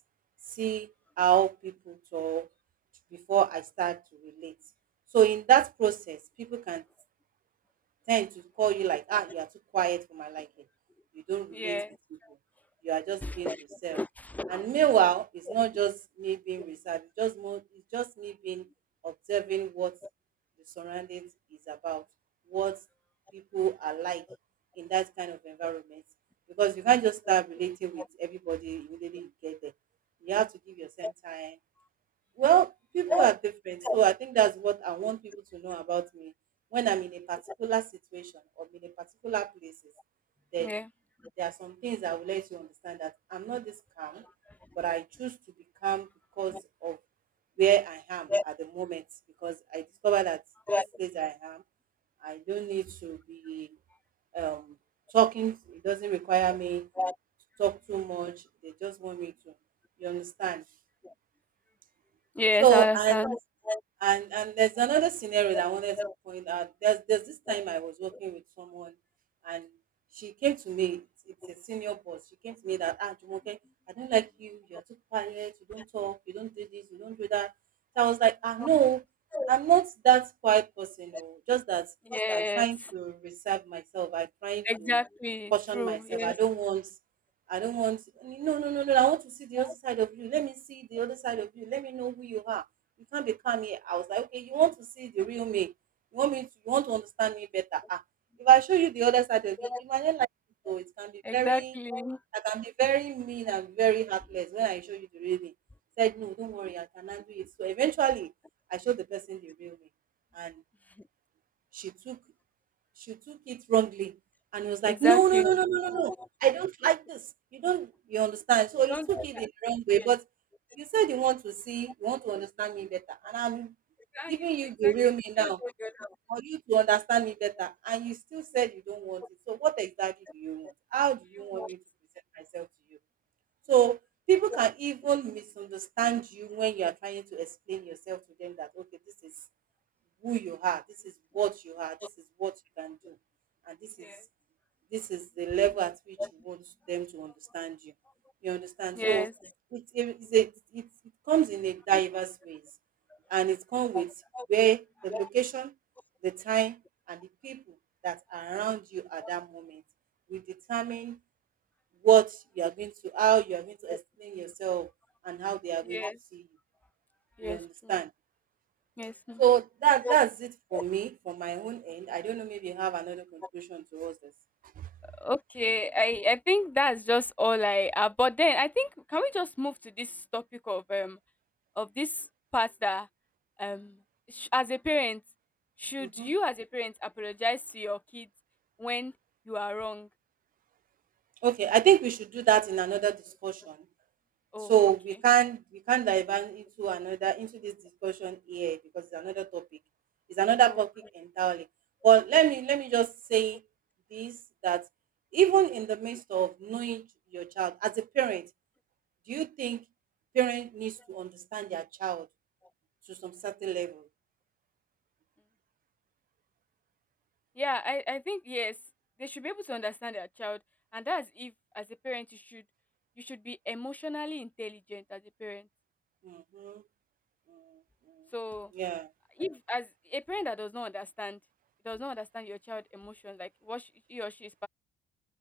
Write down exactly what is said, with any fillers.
see how people talk before I start to relate. So in that process, people can tend to call you like, ah, you are too quiet for my liking. You don't relate Yeah. with people. You are just being yourself. And meanwhile, it's not just me being reserved. It's just more. It's just me being observing what the surroundings is about, what people are like in that kind of environment. Because you can't just start relating with everybody immediately you get there. You have to give yourself time. Well, people are different, so I think that's what I want people to know about me. When I'm in a particular situation or in a particular places, then Yeah. there are some things I will let you understand that I'm not this calm, but I choose to be calm because of where I am at the moment. Because I discover that this place I am, I don't need to be um talking. It doesn't require me to talk too much. They just want me to. You understand? Yes, I So and understand. and and there's another scenario that I wanted to point out. There's there's this time I was working with someone, and she came to me. It's, it's a senior boss. She came to me that, ah, Jumoke, I don't like you. You're too quiet. You don't talk. You don't do this. You don't do that. So I was like, ah, no, I'm not that quiet person. No, just that I'm trying Yes. to reserve myself. I'm trying to Exactly. caution True. myself. I Yes. don't want. I don't want. No, no, no, no. I want to see the other side of you. Let me see the other side of you. Let me know who you are. You can't become here. I was like, okay, you want to see the real me. You want me to you want to understand me better. Ah, if I show you the other side of it, you might not like it. So it can be very Exactly. I can be very mean and very heartless when I show you the real me. Said no, don't worry, I can handle it. So eventually I showed the person the real me. And she took she took it wrongly and was like, no, no, Exactly. no, no, no, no, no. I don't like this. You don't you understand? So you Don't. took it the wrong way, but you said you want to see, you want to understand me better. And I'm giving you the Exactly. real me now for you to understand me better. And you still said you don't want it. So what exactly do you want? How do you want me to present myself to you? So people can even misunderstand you when you are trying to explain yourself to them that okay, this is who you are, this is what you are, this is what you can do, and this is this is the level at which you want them to understand you. You understand? So Yes. it it, it, it, it comes in a diverse ways, and it comes with where the location, the time, and the people that are around you at that moment will determine what you are going to, how you are going to explain yourself, and how they are going to Yes. see you. You Yes. True. understand? Yes. True. So that that's it for me, from my own end. I don't know, maybe you have another contribution towards this. Okay, I I think that's just all I uh, but then I think can we just move to this topic of um of this part that um sh- as a parent, should Mm-hmm. you as a parent apologize to your kids when you are wrong? Okay, I think we should do that in another discussion. Oh, So we okay. can't we can't dive in- into another into this discussion here because it's another topic. It's another Oh, topic entirely. But let me let me just say this, that even in the midst of knowing your child as a parent, do you think parent needs to understand their child to some certain level? yeah, I, I think yes, they should be able to understand their child, and that's if as a parent you should you should be emotionally intelligent as a parent. Mm-hmm. Mm-hmm. So Yeah. if as a parent that does not understand does not understand your child emotions, like what she, he or she is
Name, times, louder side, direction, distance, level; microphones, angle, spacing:
voice 1, 1.2-2.5 3.1-4.5 5.1-6.8 8.1-9.5 9.7-10.5 11.3-11.8 12.8-13.5 13.8-14.0 14.5-17.6 17.9-18.6 19.0-20.0 20.8-21.3 21.7-22.0 22.5-22.8 23.3-24.2 24.8-26.0 26.6-29.7 30.2-30.5 30.8-31.5 32.4-33.3 33.7-35.2 35.5-36.3 36.7-37.9 38.1-38.3 38.6-38.9 39.2-39.7 40.5-40.7 41.4-44.2 44.8-45.4 45.8-46.1 46.4-47.0 47.6-48.3 48.8-49.0 49.4-50.4 51.0-51.6 52.2-53.7 54.3-54.7 55.1-56.9 57.6-59.3 60.0-60.6 62.6-63.3 64.0-66.0 66.3-68.9 69.4-69.7 70.2-71.0 71.7-73.6 74.0-74.8 75.1-77.5 78.0-79.0 79.5-81.9 82.6-84.7 85.5-86.9 87.5-92.6 93.1-95.7 96.1-98.0 98.4-99.6 99.9-100.3 100.7-101.7 102.3-105.5 106.0-108.3 108.7-109.8 110.3-110.5 111.7-112.2 113.1-114.1 114.5-116.1 116.4-117.2 117.5-120.2 120.8-123.7 124.3-125.6 126.3-131.8 132.3-132.7 133.7-134.0 134.3-138.8 140.2-140.8 141.3-142.0 142.4-143.1 143.7-143.8 144.9-146.2 146.5-146.6 146.9-147.8 148.4-149.3 149.7-150.9 151.3-152.6 153.3-154.1 154.5-155.7 156.2-156.8 157.1-157.6 158.0-159.8 160.3-161.2 162.0-164.9 165.2-166.0 167.4-168.1 169.4-170.3 170.7-174.1 186.0-186.3 191.4-193.8 194.7-195.6 195.9-197.7 198.0-199.7 200.4-201.6 202.0-203.6 204.1-204.4 204.6-204.9 205.3-207.0 207.3-208.5 209.3-209.8 210.3-212.3 213.2-214.0 226.2-226.8 228.7-229.1, right 11 dB, 55° right, 1.3 m, -28 dB
voice 2, 11.5-12.0 13.2-14.7 28.0-28.1 31.0-31.1 33.1-33.3 33.8-34.0 40.6-40.9 46.5-46.6 48.3-48.4 50.7-50.9 57.0-57.1 61.0-61.1 62.3-63.4 63.6-63.8 65.5-65.6 66.0-66.1 67.5-67.6 68.1-68.2 71.4-71.5 75.7-75.8 79.3-79.5 81.1-81.2 82.1-82.7 84.6-86.4 89.6-89.7 99.6-99.8 101.2-102.2 114.9-115.5 115.9-116.2 118.9-119.5 119.9-120.1 124.1-124.9 125.4-126.1 131.5-131.7 144.0-144.2 146.2-146.3 148.9-149.3 153.9-154.0 154.3-154.5 155.1-155.3 159.2-159.3 163.9-164.0 165.8-166.2 167.4-167.9 169.0-169.4 170.0-170.2 170.7-170.8 173.4-173.5 175.2-181.2 181.8-182.3 182.5-183.1 183.6-184.0 184.3-185.2 185.8-188.3 188.8-189.1 189.5-190.1 194.5-194.7 217.6-218.8 219.2-220.6 220.9-222.6 223.2-225.6 228.3-228.7 229.4-231.4 231.8-234.7, left 1 dB, 10° left, 1.7 m, -32 dB
cardioid pair, 110°, 17 cm